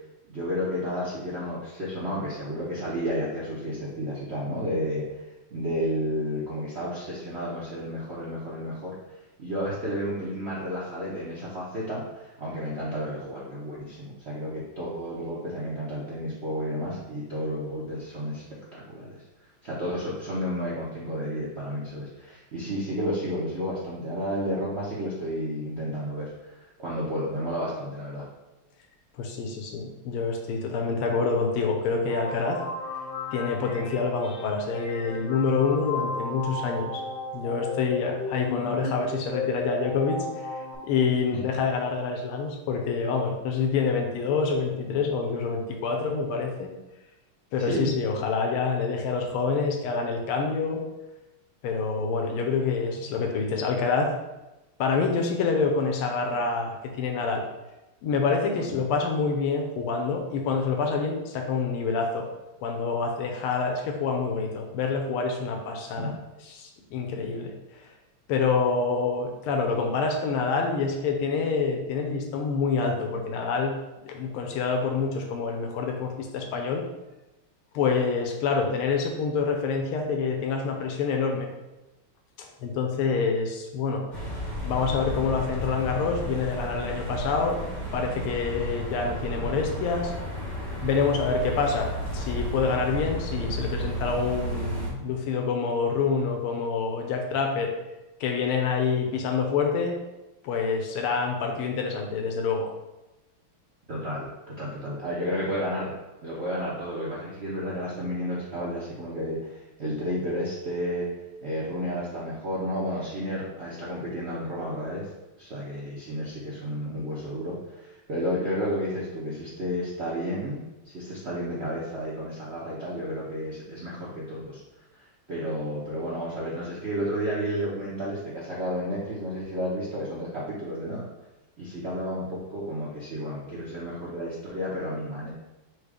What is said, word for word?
Yo creo que nada, si hiciéramos eso, ¿no? Que seguro que salía y hacía sus fiestecitas y tal, ¿no? De, del, como que estaba obsesionado con ser el mejor, el mejor, el mejor. Y yo a este le veo un pelín más relajadete en esa faceta, aunque me encanta verlo jugar, que es buenísimo. O sea, creo que todos los golpes, a mí me encanta el tenis, juego y demás, y todos los golpes son espectaculares. O sea, todos son de un nueve coma cinco de diez para mí, ¿sabes? Y sí, sí que lo sigo, lo sigo bastante. Ahora el de Rockman sí que lo estoy intentando ver cuando puedo, me mola bastante, la verdad. Pues sí, sí, sí, yo estoy totalmente de acuerdo contigo. Creo que Alcaraz tiene potencial, vamos, para ser el número uno durante muchos años. Yo estoy ahí con la oreja a ver si se retira ya Djokovic y deja de ganar Grand Slams, porque, vamos, no sé si tiene veintidós o veintitrés o incluso veinticuatro, me parece. Pero sí, sí, sí, ojalá ya le deje a los jóvenes que hagan el cambio. Pero bueno, yo creo que eso es lo que tú dices. Alcaraz, para mí, yo sí que le veo con esa garra que tiene Nadal. Me parece que se lo pasa muy bien jugando y cuando se lo pasa bien saca un nivelazo. Cuando hace jada, es que juega muy bonito. Verle jugar es una pasada, es increíble. Pero claro, lo comparas con Nadal y es que tiene, tiene el listón muy alto, porque Nadal, considerado por muchos como el mejor deportista español, pues claro, tener ese punto de referencia hace que tengas una presión enorme. Entonces, bueno, vamos a ver cómo lo hace en Roland Garros. Viene de ganar el año pasado, parece que ya no tiene molestias. Veremos a ver qué pasa, si puede ganar bien, si se le presenta algún lucido como Rune o como Jack Draper, que vienen ahí pisando fuerte, pues será un partido interesante, desde luego. Total, total, total. A ver, yo creo que puede ganar, lo puede ganar todo. Lo que pasa es que es verdad que ahora están viniendo chavales así como que el Draper este, eh, Rune ahora está mejor, ¿no? Bueno, Sinner está compitiendo en Roland otra vez, o sea que Sinner sí que es un, un hueso duro. Pero yo creo que lo que dices tú, que si este está bien, si este está bien de cabeza y con esa garra y tal, yo creo que es, es mejor que todos. Pero, pero bueno, vamos a ver, no sé, es que el otro día vi el documental este que ha sacado en Netflix, no sé si lo has visto, que son dos capítulos, ¿no? Y sí que hablaba un poco como que sí, bueno, quiero ser el mejor de la historia, pero a mi manera.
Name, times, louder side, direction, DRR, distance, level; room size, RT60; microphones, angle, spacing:
voice 1, 0.2-5.2 5.5-9.0 9.4-18.4 18.7-19.2 19.6-28.2 41.3-41.4 47.7-47.9 58.6-58.8 66.0-66.2 67.2-67.3 103.9-105.9 106.2-111.1 111.4-115.1 115.4-124.6 125.0-131.1 131.6-135.3, equal, 75° right, -7 dB, 0.6 m, -32 dB
voice 2, 29.2-32.6 33.3-37.0 37.3-40.3 40.5-46.7 47.5-50.8 51.6-54.1 54.8-57.4 58.0-62.3 62.6-66.1 66.5-67.9 68.3-73.8 74.0-76.9 77.7-81.5 82.4-84.1 84.6-87.6 87.9-90.1 90.8-97.7 98.2-99.9 100.4-102.7, left 5 dB, 85° left, 2 dB, 1.5 m, -27 dB
sound 1, 32.0-40.8, left 3 dB, 65° left, 1.2 m, -34 dB
sound 2, 84.1-94.9, equal, 45° left, 0.6 m, -33 dB
4.7 x 2.4 x 4.8 m, 1.0 s
omnidirectional pair, 2.4 m